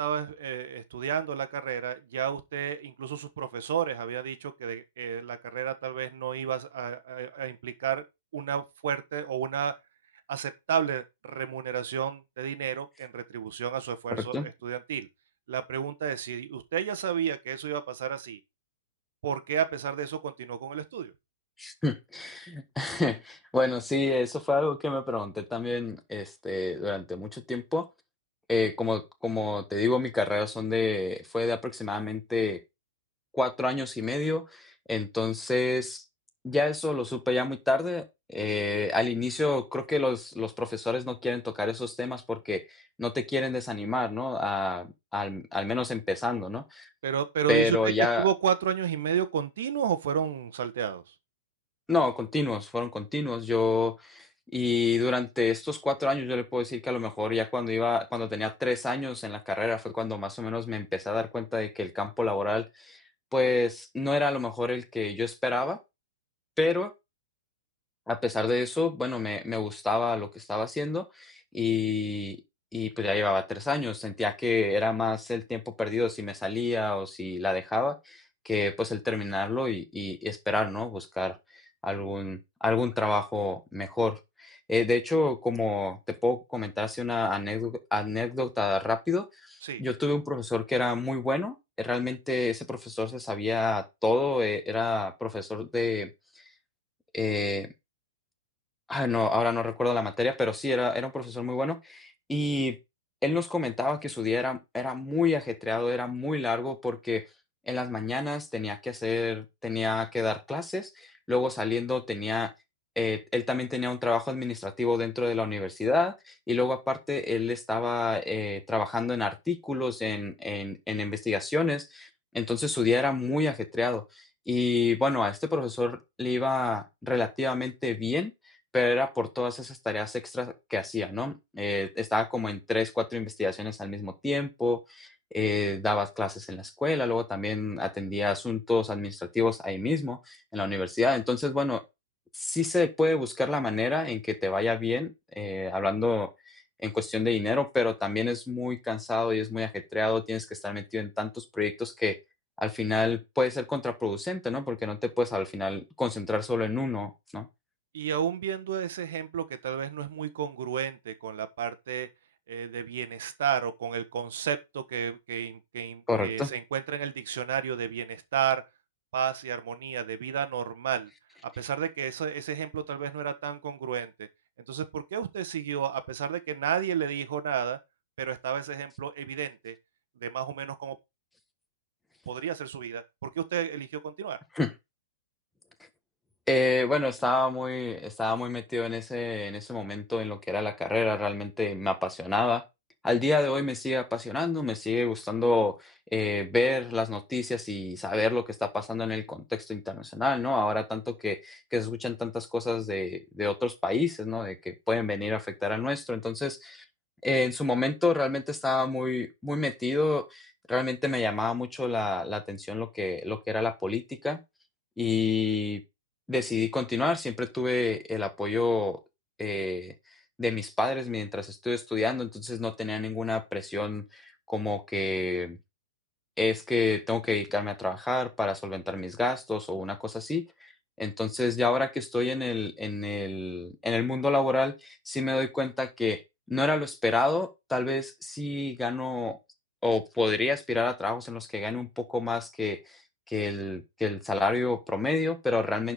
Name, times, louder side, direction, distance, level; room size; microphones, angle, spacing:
voice 1, 0.0-8.0 8.3-9.7 10.3-15.1 15.5-18.4 19.2-21.1 47.0-51.0 89.6-89.8 157.9-162.1 162.5-168.6 169.1-171.1 171.6-174.3 174.7-177.8 178.2-179.8 180.2-181.0 182.2-184.4, right 8 dB, 65° right, 1.4 m, -31 dB
voice 2, 21.6-27.9 28.5-32.6 33.3-36.0 36.4-42.6 43.0-46.9 47.5-48.3 51.9-54.3 54.5-63.0 63.3-65.8 66.6-66.9 68.1-72.4 72.7-81.4 81.8-96.1 97.1-97.7 98.9-102.8 103.2-107.2 107.7-112.5 113.0-122.1 122.3-124.0 124.5-128.3 128.7-141.8 142.3-146.3 146.8-152.2 152.6-157.5 166.1-166.5 184.5-184.7 186.5-192.6 193.0-206.8 207.2-214.4 215.0-215.8 216.3-219.0 219.4-219.9 220.4-225.6 226.4-230.7 231.0-236.2 236.5-239.4 239.8-242.8 243.3-245.9, left 3 dB, 5° left, 1.4 m, -29 dB
11.0 x 4.6 x 5.3 m
hypercardioid pair, 150°, 0 cm